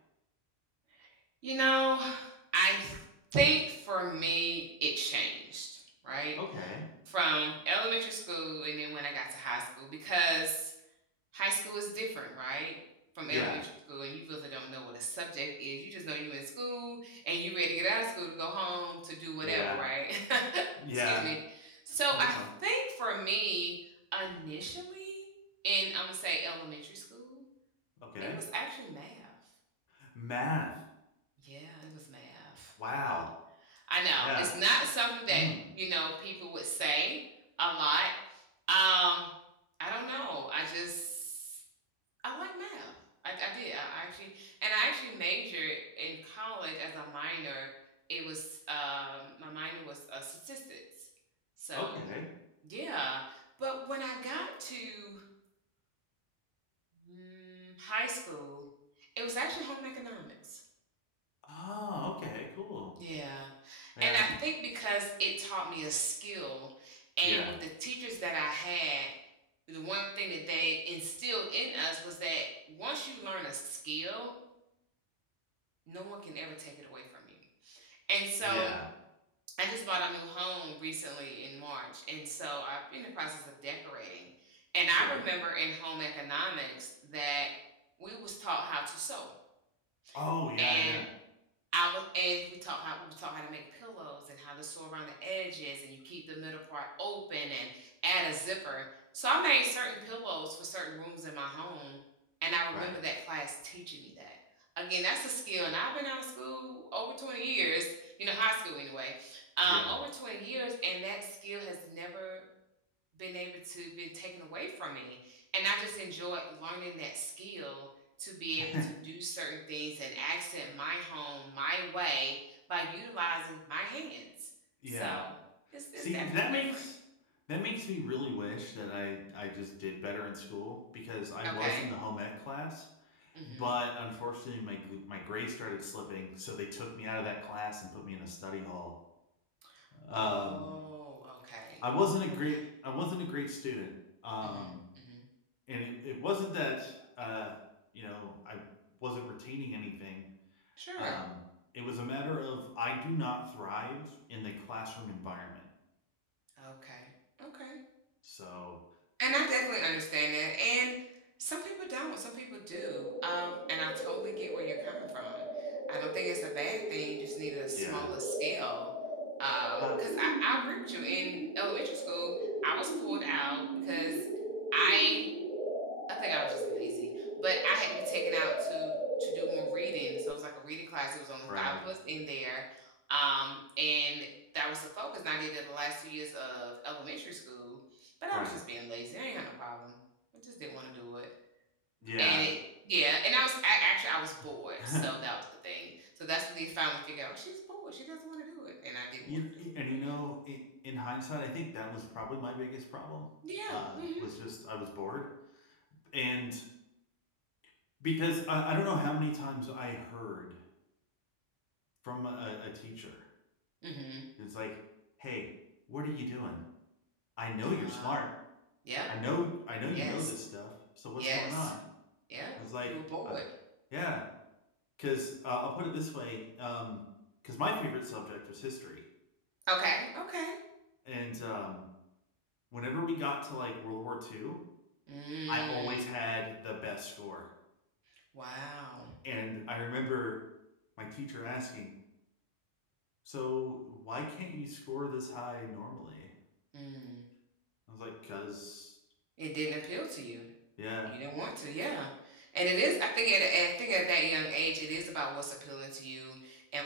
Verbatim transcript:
You know, I think for me, it changed, right? From elementary school and then when I got to high school because high school is different, right? From elementary school, and you really don't know what a subject is. You just know you in school and you ready to get out of school to go home to do whatever, Yeah. right? Excuse me. So I think for me, initially, in Imma say elementary school, it Okay. was actually math. Yeah, it was math. Uh, Wow. I know, Yeah. it's not something that, Mm. you know, people would say a lot. Um, I don't know, I just I like math. I I did, I actually and I actually majored in college as a minor. It was, um my minor was, uh, statistics. So, yeah. But when I got to mm, high school, it was actually home economics. Yeah, and I Yeah. think because it taught me a skill, and with the teachers that I had, the one thing that they instilled in us was that once you learn a skill no one can ever take it away from you. And so, Yeah. I just bought a new home recently in March, and so I've been in the process of decorating. And I Sure. remember in home economics that we was taught how to sew. Oh, yeah, And yeah. I was and we taught how we was taught how to make pillows and how to sew around the edges, and you keep the middle part open and add a zipper. So I made certain pillows for certain rooms in my home, and I Right. remember that class teaching me that. Again, that's a skill, and I've been out of school over twenty years, you know, high school anyway, um, Yeah. over twenty years, and that skill has never been able to be taken away from me. And I just enjoyed learning that skill to be able to do certain things and accent my home my way by utilizing my hands. Yeah. So, it's it's See, definitely that different. makes that makes me really wish that I I just did better in school because I was in Okay. the home ec class, Mhm. but unfortunately, my g my grades started slipping, so they took me out of that class and put me in a study hall. Um, Oh, okay. I wasn't a great I wasn't a great student, Mhm, um, mhm. and it it wasn't that, uh, you know, I wasn't retaining anything. Sure. Um, it was a matter of I do not thrive in the classroom environment. Okay, okay. So And I definitely understand that, and some people don't, some people do, um, and I totally get where you're coming from. I don't think it's a bad thing, you just need a Yeah. smaller scale. Um, Uh 'cause I I agree with you, in elementary school, I was pulled out because I I think I was just lazy, but I had to be taken out to to do more reading, so it was like a reading class, it was only five Right. of us in there, um, and that was the focus, and I did it the last two years of elementary school, but I was Right. just being lazy, I ain't had no problem. I just didn't wanna do it. And Yeah. it yeah, and I was a actually, I was bored, so that was the thing. So that's when they finally figured out, "She's bored, she doesn't wanna do it," and I didn't You wanna do it. and, you know, i in hindsight, I think that was probably my biggest problem, Yeah, uh, mhm. was just I was bored, and because I I don't know how many times I heard from a a teacher Mhm. it's like, "Hey, what are you doing? I know you're smart. Ah. Yep. I know I know you know Yes. this stuff, so what's going Yes. on?" Yep, I was you were like, uh bored. yeah, 'cause, uh, I'll put it this way, um, 'cause my favorite subject was history. Okay, okay. And, um, whenever we got to, like, World War II, I always Mm. had the best score. Wow. And I remember my teacher asking "So, why can't you score this high normally?" Mm. I was like, "'Cause" It didn't appeal to you. Yeah. You didn't want to, yeah. And it is I think at I think at that young age, it is about what's appealing to you, and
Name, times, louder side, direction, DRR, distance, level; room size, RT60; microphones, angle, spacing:
voice 1, 1.4-3.0 3.3-6.4 7.1-10.7 11.3-12.8 13.1-13.6 13.9-20.6 21.1-21.3 21.7-23.7 24.1-25.3 25.6-27.4 28.2-29.2 31.4-32.7 33.7-35.5 35.7-37.2 37.6-38.4 38.7-39.3 39.8-41.6 42.2-42.9 43.2-47.7 48.1-50.8 51.6-52.1 52.7-55.2 57.0-58.7 59.2-60.6 63.0-67.5 67.8-69.1 69.7-74.3 75.9-77.0 77.6-78.8 79.6-87.5 88.0-89.3 90.1-90.2 90.6-91.0 91.7-98.8 99.1-102.0 102.4-104.3 104.8-112.4 113.2-117.9 118.2-118.7 119.0-124.3 125.0-125.3 125.7-126.2 131.4-131.8 133.3-133.6 139.7-139.9 140.2-141.8 144.4-144.7 145.0-145.2 150.8-151.2 156.6-157.1 157.4-157.8 159.2-161.1 161.4-168.9 169.4-172.3 172.6-174.2 174.7-175.3 176.2-184.3 184.5-190.0 190.3-191.3 192.2-192.6 192.8-195.4 195.6-199.3 203.4-204.3 213.8-214.2 217.8-218.1 218.8-219.1 219.9-220.3 221.2-221.7 222.3-222.5 222.8-223.4 229.7-230.6 235.1-236.0 238.3-239.1 246.7-247.2 249.4-250.5 251.1-256.8, right 3 dB, 70° right, 0 dB, 0.8 m, -35 dB
voice 2, 6.4-6.9 13.3-13.6 19.4-19.8 20.8-21.3 22.1-22.5 28.0-28.4 29.9-30.7 32.8-33.3 34.2-34.5 35.3-35.6 51.7-52.3 61.5-62.9 64.0-64.2 67.2-67.5 78.4-78.8 85.0-85.2 90.1-91.0 102.7-102.9 109.6-109.9 118.6-118.8 124.8-125.2 125.7-127.0 127.5-132.9 133.2-138.9 140.0-140.7 141.8-143.9 144.2-144.8 145.7-147.6 147.9-148.6 149.0-150.2 151.0-151.4 151.7-155.6 158.2-158.8 167.8-168.1 169.8-170.0 181.5-181.8 188.3-188.5 192.0-192.4 194.8-195.1 199.3-200.6 200.8-203.3 203.7-205.3 205.5-205.7 206.1-206.7 208.0-210.6 212.0-213.2 214.4-214.8 215.2-215.5 215.9-216.6 217.4-218.3 219.1-221.8 222.6-222.9 223.2-223.4 223.9-224.3 225.0-227.0 227.4-229.0 231.1-231.8 232.7-234.6 235.5-237.5 239.2-240.4 241.0-241.9 243.3-246.3 247.9-249.0 250.8-251.1, left 3 dB, 80° left, 1 dB, 0.9 m, -37 dB
sound 1, 162.7-180.3, right 1 dB, 35° right, 0.9 m, -37 dB
2.9 x 2.5 x 2.3 m, 0.85 s
omnidirectional pair, 1.2 m